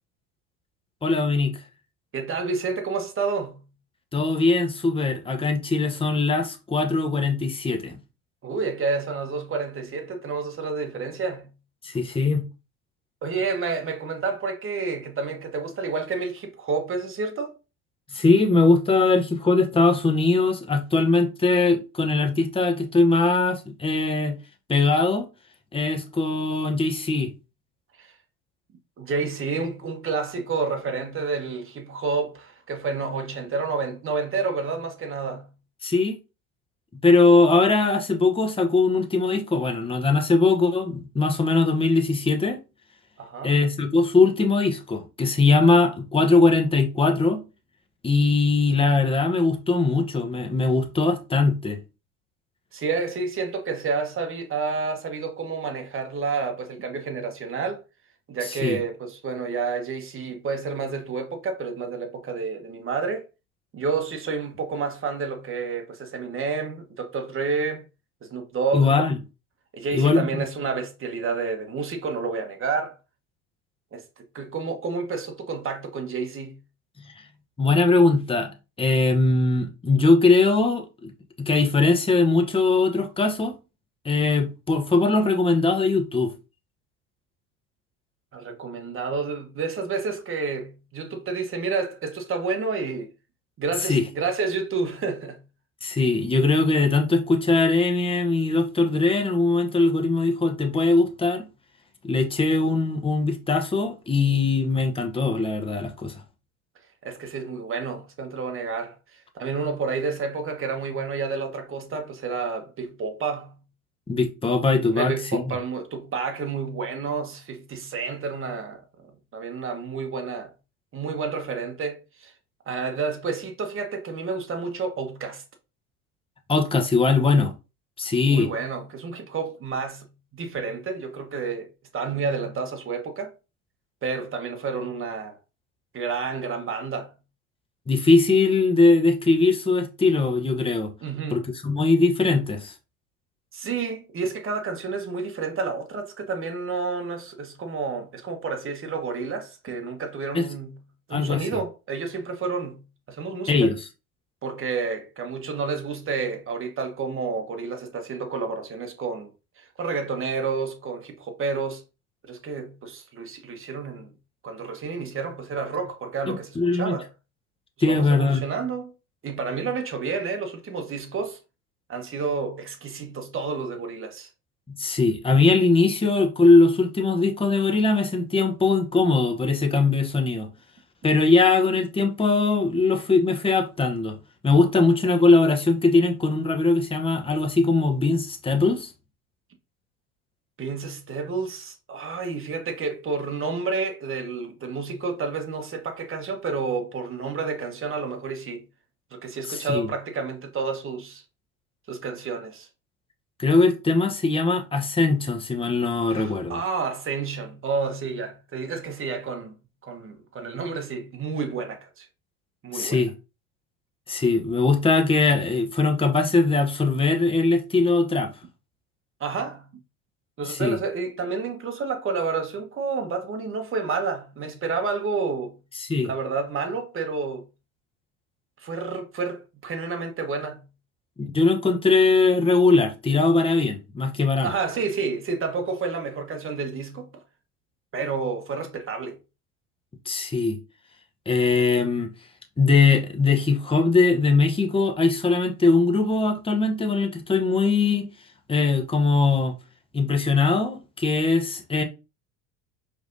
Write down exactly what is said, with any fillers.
Hola Dominic, ¿Qué tal, Vicente? ¿Cómo has estado? ¿todo bien? Súper. Acá en Chile son las cuatro cuarenta y siete. Uy, aquí ya son las dos cuarenta y siete, tenemos dos horas de diferencia. Sí, sí. Oye, me, me comentaban por ahí que, que también que te gusta al igual que a mí el hip hop, ¿eso es cierto? Sí, me gusta el hip hop de Estados Unidos. Actualmente con el artista que estoy más eh, pegado es con Jay-Z. Jay-Z, un, un clásico referente del hip hop que fue no, ochentero, noven- noventero, ¿verdad? Más que nada. Sí, pero ahora hace poco sacó un último disco. Bueno, no tan hace poco, más o menos dos mil diecisiete. Ajá. eh, sacó su último disco que se llama cuatro cuarenta y cuatro y la verdad me gustó mucho, me, me gustó bastante. Sí, eh, sí, siento que se ha sabi- ha sabido cómo manejar la, pues, el cambio generacional, ya Sí, que, pues bueno, ya Jay-Z puede ser más de tu época, pero es más de la época de, de mi madre. Yo sí soy un poco más fan de lo que pues, es Eminem, doctor Dre, Snoop Dogg. igual, Y Jay-Z igual, también es una bestialidad de, de músico, no lo voy a negar. Este, c- ¿cómo, cómo empezó tu contacto con Jay-Z? buena pregunta. Em, yo creo que a diferencia de muchos otros casos, eh, por- fue por los recomendados de YouTube. Recomendado de, de esas veces que YouTube te dice, mira, esto está bueno y gracias, Sí. gracias YouTube. Sí, yo creo que de tanto escuchar Eminem y doctor Dre, en algún momento el algoritmo dijo, te puede gustar. Le eché un, un vistazo y me encantó, la verdad, de las cosas. Es que sí es muy bueno, es que no te lo voy a negar. También uno por ahí de esa época que era muy bueno ya de la otra costa, pues era Big Popa. Big Papa y Eh, Tupac, Big Popa, sí. muy- Tupac es muy bueno, cincuenta Cent era una, también una muy buena, muy buen referente. Ah, despuésito, fíjate que a mí me gusta mucho Outkast. Outkast igual, bueno, Muy sí, bueno, que es un hip hop más diferente. Yo creo que estaban muy adelantados a su época, pero también fueron una gran, gran banda. difícil de describir su estilo, yo creo, Ujú. porque son muy diferentes. Sí, y es que cada canción es muy diferente a la otra. Es que también no, no es, es como, es como por así decirlo, gorilas, que nunca tuvieron Es un, un algo así. sonido. Ellos siempre fueron, hacemos música. Ellos, Porque que a muchos no les guste ahorita el cómo Gorillaz está haciendo colaboraciones con, con reggaetoneros, con hip hoperos, pero es que pues lo, hici- lo hicieron en, cuando recién iniciaron pues era rock, porque era lo que sí, se escuchaba. Pues sí, es vamos verdad. evolucionando. Y para mí lo han hecho bien, ¿eh? Los últimos discos han sido exquisitos, todos los de Gorillaz. Sí, a mí al inicio con los últimos discos de Gorilla me sentía un poco incómodo por ese cambio de sonido, pero ya con el tiempo lo fui- me fui adaptando. Me gusta mucho una colaboración que tienen con un rapero que se llama algo así como Vince Staples. Vince Staples, ay, fíjate que por nombre del, del músico tal vez no sepa qué canción, pero por nombre de canción a lo mejor y sí, porque sí he escuchado Sí, prácticamente todas sus, sus canciones. creo que el tema se llama Ascension, si mal no recuerdo. Ah, Ascension, oh sí, ya, te dices que sí, ya con, con, con el nombre sí, muy buena canción, muy buena. Sí, sí, me gusta que eh, fueron capaces de absorber el estilo trap. Ajá, los hoteles, Sí, eh, y también incluso la colaboración con Bad Bunny no fue mala, me esperaba algo, la sí. verdad, malo, pero... Fue, r- fue genuinamente buena. Yo lo encontré regular, tirado para bien, más que para mal. Ajá, sí, sí, sí, tampoco fue la mejor canción del disco, pero fue respetable. Sí. Em, de, de hip hop de, de México hay solamente un grupo actualmente con el que estoy muy eh, como impresionado, que es eh,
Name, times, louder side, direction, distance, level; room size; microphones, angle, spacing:
voice 1, 1.0-1.6 4.1-8.0 11.8-12.5 18.1-24.4 24.7-25.2 25.7-27.3 35.8-36.2 37.0-42.6 43.4-47.4 48.0-51.8 58.4-58.8 68.7-69.2 69.9-70.4 77.6-78.5 78.8-81.1 81.4-83.5 84.0-86.3 93.8-94.0 95.8-101.5 102.0-106.1 114.1-115.5 126.5-127.5 128.0-128.5 137.9-140.9 141.3-142.7 150.3-150.5 151.1-151.5 153.5-153.8 166.3-167.0 167.8-168.4 174.8-180.5 181.0-184.2 184.4-188.9 199.5-199.9 203.4-206.6 212.7-213.1 214.1-218.3 220.5-220.8 225.8-226.1 231.2-234.5 240.1-240.6 241.3-242.1 242.6-248.1 248.5-249.5 249.9-251.8, left 3 dB, 15° left, 0.8 m, -21 dB
voice 2, 2.1-3.7 8.4-11.5 13.2-17.6 28.0-28.1 29.0-35.5 43.2-43.5 52.7-57.8 58.3-63.2 63.7-67.8 68.3-69.0 69.7-72.9 73.9-74.0 74.3-76.6 88.3-93.1 93.6-95.4 107.0-113.6 114.9-118.8 119.3-120.5 120.9-122.3 122.7-125.4 128.3-130.1 130.3-133.3 134.0-135.4 135.9-137.1 141.0-141.5 143.5-150.8 151.1-152.8 153.1-153.7 154.4-159.3 159.6-161.8 162.2-164.1 164.4-167.1 167.9-168.9 169.2-171.4 171.9-174.3 190.6-198.6 199.1-201.2 201.9-202.7 206.1-209.5 209.8-212.1 212.6-213.0 219.2-219.7 220.4-225.6 226.0-227.4 228.6-230.6 234.4-237.1 237.9-239.2, right 4 dB, 30° right, 1.2 m, -29 dB
4.8 x 3.4 x 2.6 m
supercardioid pair, 90°, 41 cm